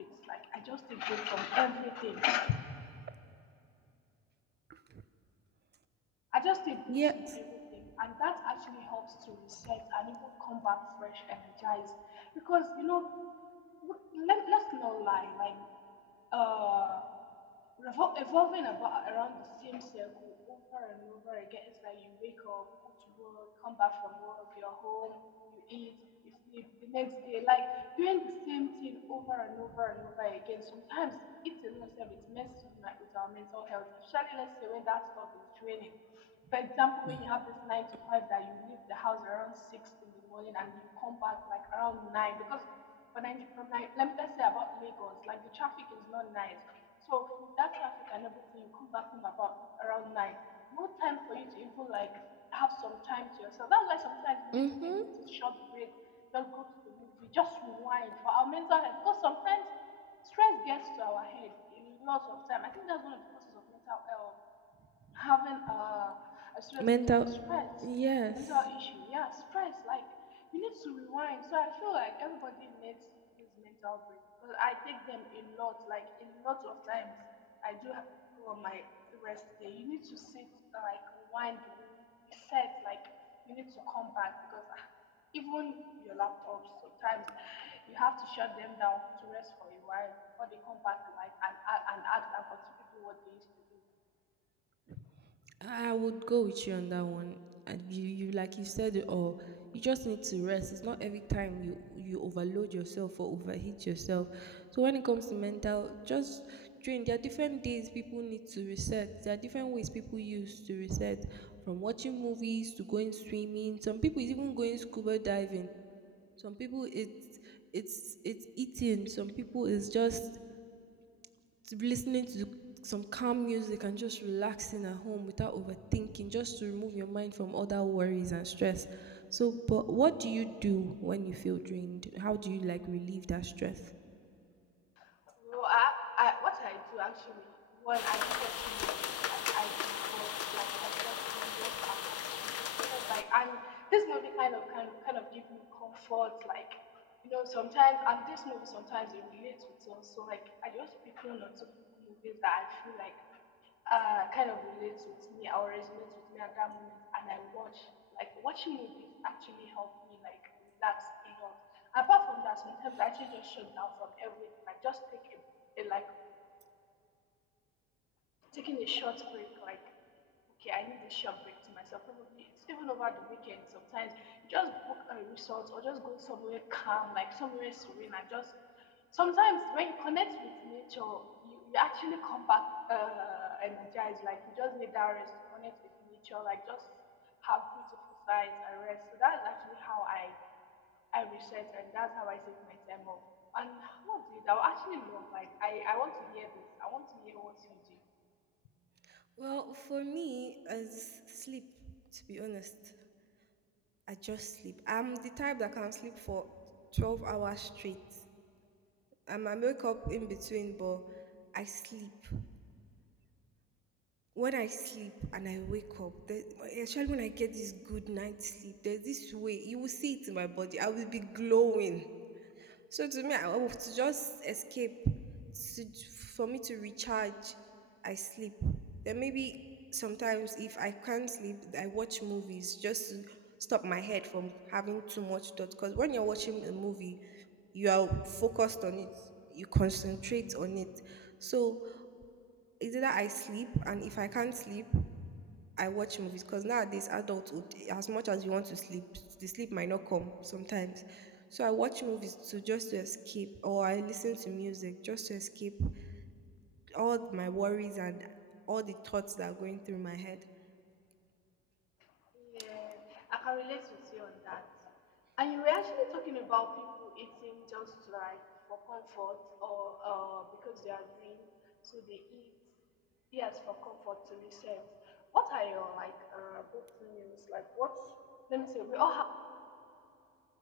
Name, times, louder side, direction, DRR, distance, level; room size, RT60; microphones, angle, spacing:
voice 1, 0.0-2.6 6.3-7.0 7.7-13.0 13.8-15.6 16.3-17.0 17.8-22.6 23.2-25.2 25.7-25.9 26.5-27.7 28.0-31.1 31.6-35.9 36.5-39.5 40.0-42.6 43.1-46.6 47.1-50.3 50.7-52.1 52.5-54.6 55.3-55.9 56.3-59.6 60.3-63.2 63.7-64.3 65.1-66.9 67.5-67.6 68.4-70.0 70.5-72.9 73.6-77.1 77.6-78.0 78.4-78.8 79.1-80.5 80.7-81.0 81.3-82.0 82.3-83.0 83.5-84.9 85.3-85.7 86.0-90.1 90.4-92.6 92.9-93.4 135.4-137.5 137.8-138.9 139.2-142.6 142.9-146.6 147.2-149.5 149.9-150.9 151.2-151.7 152.0-153.1 153.9-154.9 155.3-158.9 159.2-159.9 160.2-160.4 160.8-161.5 161.9-165.0 165.8-166.0 168.5-169.8 170.6-173.6 173.9-178.5 179.1-182.6 182.9-185.3 185.5-185.7 186.1-186.8 187.4-187.6 188.3-190.4 191.1-193.2 193.5-197.8 262.4-264.7 265.4-268.4 268.9-271.4 271.9-272.5 273.3-274.8 275.3-277.9 278.5-279.2, left 12 dB, 80° left, 12 dB, 1.0 m, -36 dB
voice 2, 4.7-5.0 6.9-7.4 54.5-55.1 66.8-67.3 67.8-68.5 95.6-97.4 97.7-115.7 116.4-117.1 117.4-120.3 121.6-122.5 122.8-133.8 199.1-201.6 202.1-202.7 204.1-206.5 206.9-208.0 209.3-211.0 211.5-212.4 214.4-222.1 222.6-225.1 225.5-227.5 228.0-228.8 229.1-229.6 229.9-233.4 233.7-237.4 237.7-239.3 239.5-242.0 242.8-245.0 245.8-255.9 256.9-258.3 258.7-260.4, right 7 dB, 35° right, 14 dB, 1.0 m, -35 dB
sound 1, 137.9-143.2, left 10 dB, 50° left, 0.9 m, -37 dB
27.5 x 14.5 x 6.8 m, 2.6 s
hypercardioid pair, 65°, 31 cm